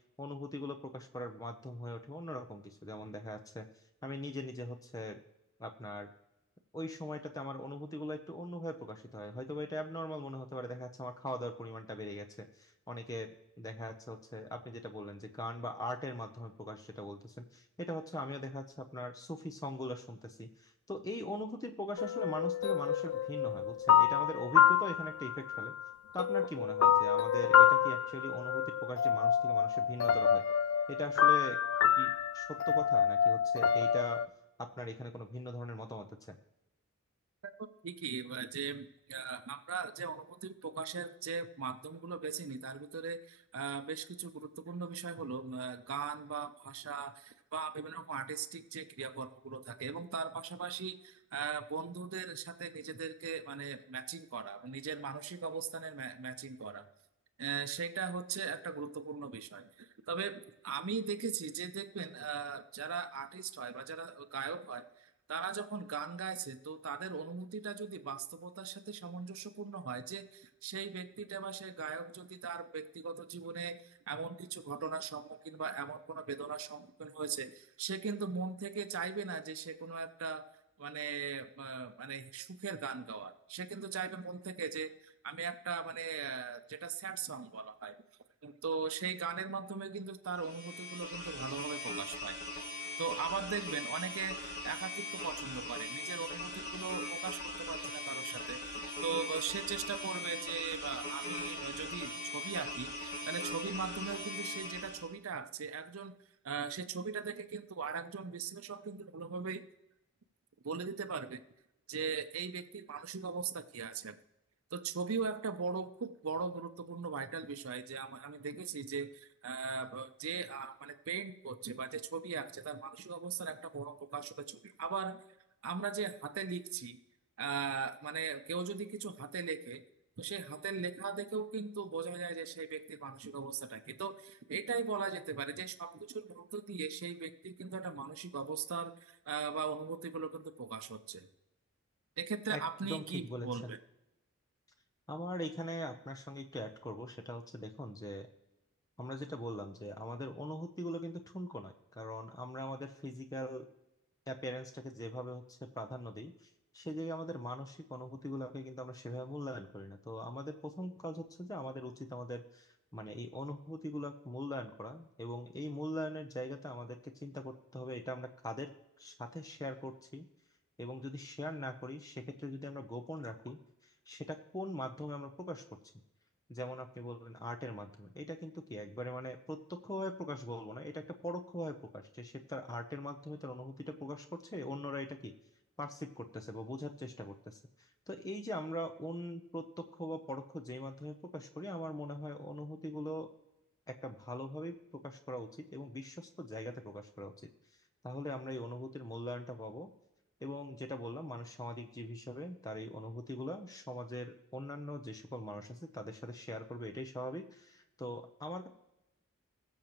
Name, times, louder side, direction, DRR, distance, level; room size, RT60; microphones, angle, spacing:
voice 1, 0.2-3.7 4.0-5.2 5.6-6.1 6.7-25.7 26.1-30.4 30.9-31.6 32.0-34.2 34.6-36.4 142.5-143.8 145.1-148.3 149.0-153.6 154.3-156.3 156.7-168.7 169.0-170.3 170.8-175.6 176.5-185.3 185.8-193.3 193.9-194.7 195.0-197.3 198.0-199.9 200.4-208.7, left 1 dB, 15° left, 7 dB, 0.7 m, -42 dB
sound 1, 22.0-25.9 26.2-34.3, left 9 dB, 70° left, 0.3 m, -28 dB
voice 2, 37.8-56.9 57.4-80.5 80.8-88.0 88.4-92.4 93.0-106.2 106.4-109.6 110.6-111.4 111.9-114.2 114.7-125.2 125.6-127.0 127.4-129.8 130.2-141.3 142.2-143.8, right 5 dB, 75° right, 11 dB, 0.6 m, -39 dB
sound 2, 90.3-105.1, left 1 dB, 50° left, 1.9 m, -41 dB
20.5 x 7.3 x 3.1 m, 0.93 s
head